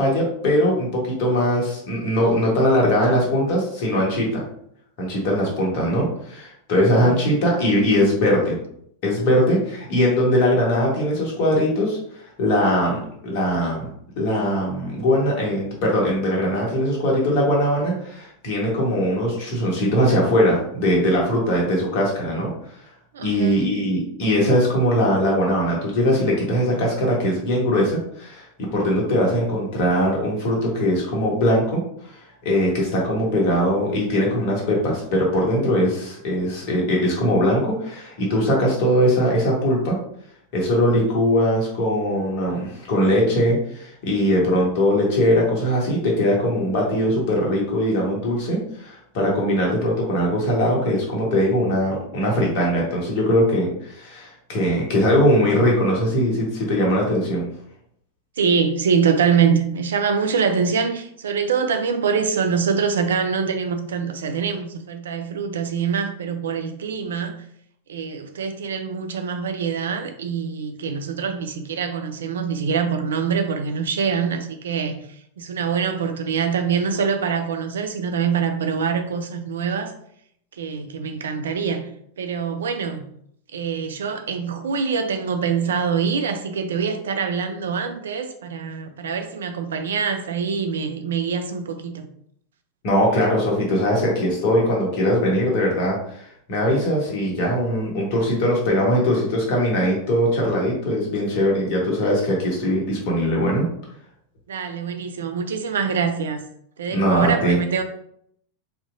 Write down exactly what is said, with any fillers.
Vaya, pero un poquito más, no, no tan alargada en las puntas, sino anchita. Anchita en las puntas, ¿no? Entonces es anchita y, y es verde. Es verde y en donde la granada tiene esos cuadritos, la, la, la guana, eh, perdón, en donde la granada tiene esos cuadritos, la guanábana tiene como unos chuzoncitos hacia afuera de, de la fruta, de, de su cáscara, ¿no? Ok. Y, y- y esa es como la, la guanábana. Tú llegas y le quitas esa cáscara que es bien gruesa y por dentro te vas a encontrar un fruto que es como blanco, eh, que está como pegado y tiene como unas pepas, pero por dentro es, es, eh, eh, es como blanco y tú sacas toda esa, esa pulpa, eso lo licúas con, um, con leche y de pronto lechera, cosas así, te queda como un batido súper rico, digamos dulce para combinar de pronto con algo salado, que es como te digo, una, una fritanga. Entonces yo creo que, que, que es algo muy rico, no sé si, si, si te llama la atención. Sí, sí, totalmente. Me llama mucho la atención, sobre todo también por eso nosotros acá no tenemos tanto, o sea, tenemos oferta de frutas y demás, pero por el clima, eh, ustedes tienen mucha más variedad y que nosotros ni siquiera conocemos, ni siquiera por nombre, porque no llegan, así que es una buena oportunidad también, no solo para conocer, sino también para probar cosas nuevas que, que me encantaría. Pero bueno. Eh, yo en julio tengo pensado ir, así que te voy a estar hablando antes para, para ver si me acompañás ahí y me, me guías un poquito. No, claro, Sofi, tú sabes que aquí estoy cuando quieras venir, de verdad. Me avisas y ya un, un tourcito nos pegamos, el tourcito es caminadito, charladito, es bien chévere. Ya tú sabes que aquí estoy disponible. Bueno, Dale, buenísimo. Muchísimas gracias. Te dejo no, a ahora ti. porque me tengo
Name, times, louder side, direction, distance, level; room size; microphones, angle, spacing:
voice 1, 0.0-4.4 5.0-8.6 9.0-13.9 14.2-22.8 23.2-40.0 40.5-57.5 92.8-103.6 106.9-107.6, equal, 50° left, 1.4 m, -21 dB
voice 2, 6.8-7.2 23.1-23.6 58.4-67.4 67.9-75.0 75.4-79.9 80.6-81.8 82.2-83.1 83.5-92.1 104.5-106.4 106.8-107.8, right 6 dB, 65° right, 0.4 m, -24 dB
4.2 x 2.9 x 2.6 m
figure-of-eight pair, 90°, 0 cm